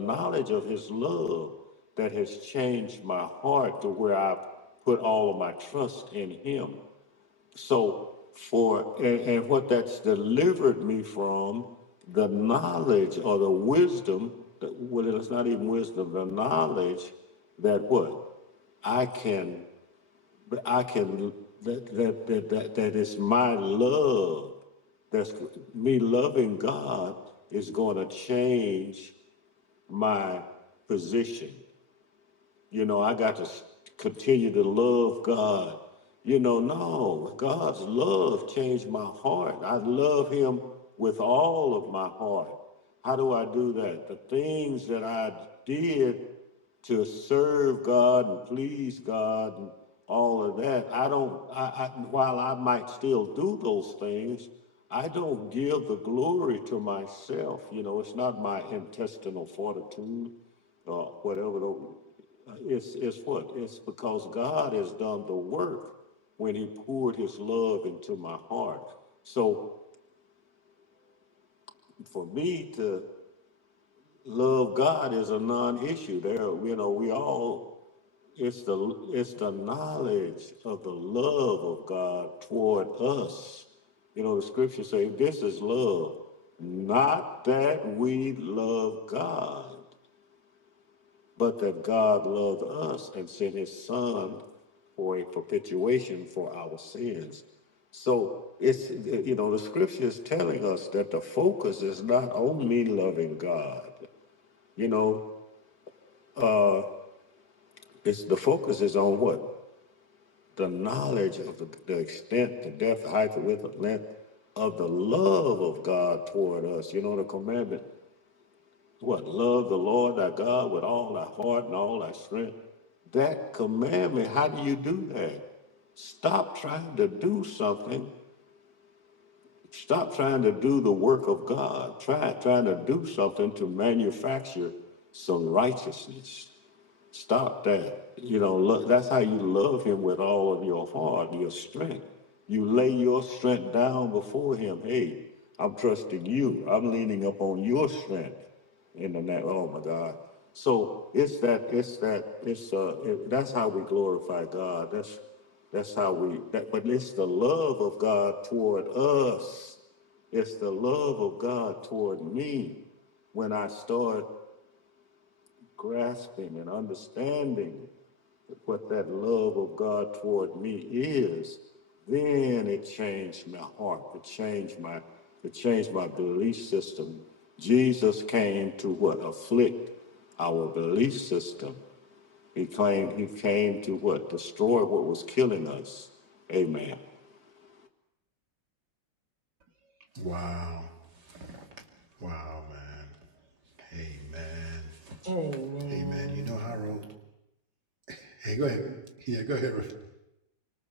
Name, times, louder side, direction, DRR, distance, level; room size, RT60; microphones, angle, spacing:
voice 1, 0.0-1.5 2.0-4.4 4.9-6.8 7.6-7.9 8.4-11.7 12.1-14.3 14.6-17.1 17.6-18.1 18.8-19.6 20.5-21.3 21.6-24.5 25.1-27.1 27.5-29.1 29.9-30.4 30.9-31.6 32.7-33.6 34.0-35.7 36.2-40.6 41.0-42.5 43.0-45.4 45.7-46.2 46.8-49.7 50.1-54.5 54.9-60.3 60.9-62.0 62.5-65.8 66.4-68.8 69.3-69.6 72.1-73.0 74.3-77.6 78.4-83.6 84.2-86.1 86.6-89.8 91.4-94.4 95.0-97.4 97.9-98.3 98.6-103.9 104.8-105.2 106.4-106.9 108.0-109.4 110.6-114.0 114.6-117.8 119.0-122.5 123.1-125.4 126.0-128.1 129.7-134.7 135.1-136.5 137.1-142.0 142.5-145.2 145.6-148.3 148.9-150.2 150.6-155.2 155.7-159.7 160.3-162.8 163.3-164.2 165.8-167.9 168.7-171.6 172.1-175.0 175.5-177.2 177.6-179.7 180.4-181.8 182.6-186.1 186.5-187.0, left 5 dB, 55° left, 6 dB, 2.3 m, -28 dB
voice 2, 190.1-190.9 191.3-191.6 192.2-193.1 193.8-195.2 195.9-197.1 198.1-199.9, right 1 dB, 65° right, 3 dB, 3.4 m, -35 dB
voice 3, 195.2-196.5, right 2 dB, 25° right, 4 dB, 2.3 m, -34 dB
28.0 x 25.5 x 6.8 m, 0.86 s
omnidirectional pair, 2.0 m